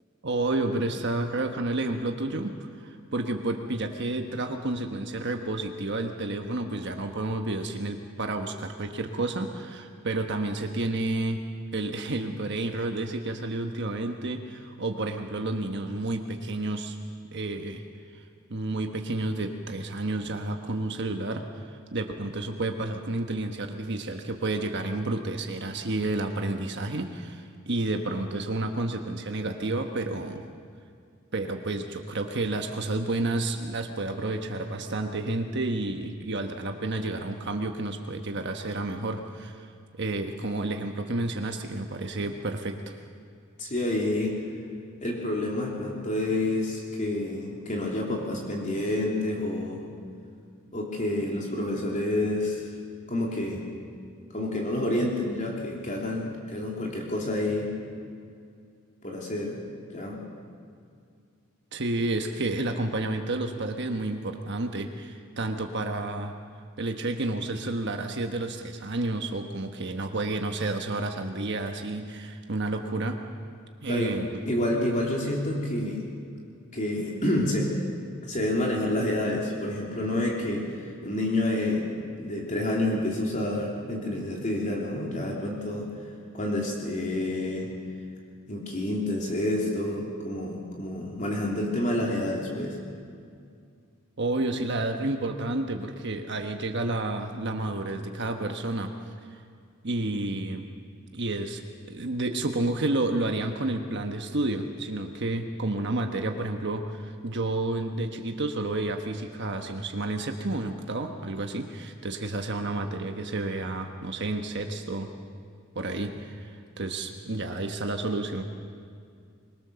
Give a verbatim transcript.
Obvio, pero está re bacano el ejemplo tuyo, porque pues, ya que trajo consecuencia repositiva del teléfono, pues ya no podemos vivir sin él para buscar cualquier cosa, pero también se tiene el, el brain rot ese que ha salido últimamente, o por ejemplo los niños muy pequeños, eh, muy pequeños de tres años ya con un celular. De pronto eso puede pasar con inteligencia artificial que puede llegar a embrutecer así el aprendizaje y de pronto eso es una consecuencia negativa, pero, pero pues yo creo que las cosas buenas las puede aprovechar bastante gente y, y valdrá la pena llegar a un cambio que nos puede llegar a hacer a mejor, eh, como el ejemplo que mencionaste, que me parece perfecto. Sí, ahí el problema de pronto es que, que no haya papás pendientes o, o que los profesores como que, como que no los orienten, ya que, que hagan, que hagan cualquier cosa ahí por hacer, ya. Sí, es que el acompañamiento de los padres es muy importante, tanto para el hecho de que no use el celular así desde los tres años o como que no juegue, no sé, doce horas al día, así, una locura. Claro, Eh, igual, igual yo siento que, que se, se deben manejar las edades. Por ejemplo, no es que un niño de, de tres años empiece a usar la inteligencia artificial, ¿no? Ya de pronto cuando esté en quinto, en sexto, como, como manejando el tema de las edades, pues. Obvio, sí, la edad es lo importante porque ahí llega la, la madurez de cada persona y, y es, de- supongo que lo, lo harían con el plan de estudio, sino que como una materia, por ejemplo, yo de chiquito solo veía física, si no estoy mal, en séptimo o en octavo, algo así, entonces que esa sea una materia que se vea, no sé, en sexto, por ahí, entonces ya ahí está la solución.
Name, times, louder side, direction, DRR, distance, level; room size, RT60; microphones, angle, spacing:
voice 1, 0.2-11.4 11.7-17.0 17.3-17.8 18.1-30.4 31.3-42.9 61.7-66.3 66.8-73.2 73.8-74.3 94.2-98.9 99.3-99.4 99.8-100.7 101.1-101.6 101.9-115.1 115.7-118.4, right 2 dB, 55° right, 4 dB, 1.3 m, -30 dB
voice 2, 43.6-44.4 45.0-49.8 50.7-52.7 53.1-53.6 54.3-57.7 59.0-59.6 59.9-60.2 73.9-74.2 74.4-76.0 76.7-77.7 78.2-81.9 82.2-85.9 86.3-87.7 88.5-92.8, left 1 dB, 35° left, -2 dB, 3.3 m, -28 dB
24.5 x 22.0 x 7.0 m, 2.3 s
head